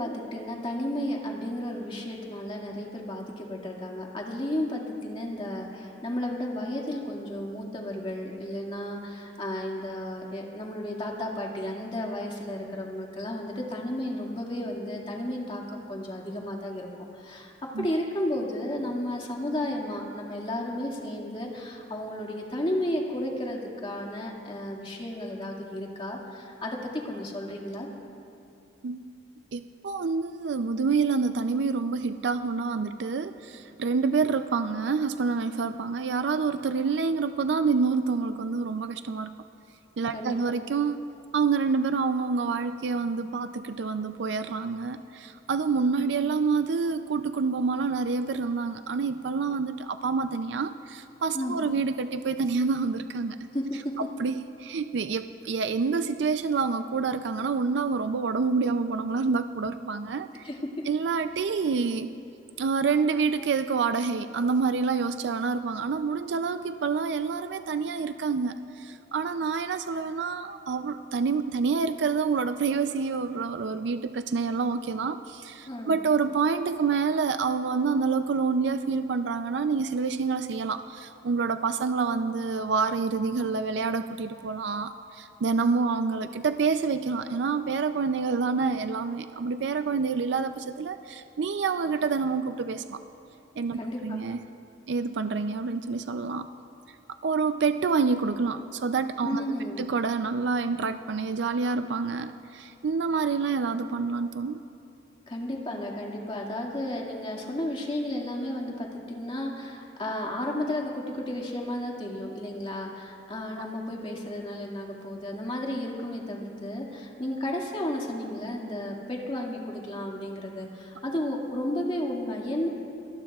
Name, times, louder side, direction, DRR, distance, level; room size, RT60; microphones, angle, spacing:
voice 1, 0.0-27.9 40.1-40.4 51.3-51.6 53.5-54.1 60.4-60.6 75.7-76.0 93.7-94.2 99.2-99.8 105.3-122.7, left 1 dB, 30° left, -1 dB, 2.0 m, -33 dB
voice 2, 29.5-39.3 40.0-41.0 41.3-53.4 54.2-60.5 60.9-62.1 62.6-93.0 93.6-94.4 94.9-96.5 97.2-99.4 99.8-104.6, right 5 dB, 70° right, 9 dB, 0.4 m, -27 dB
27.0 x 19.0 x 2.4 m, 2.7 s
head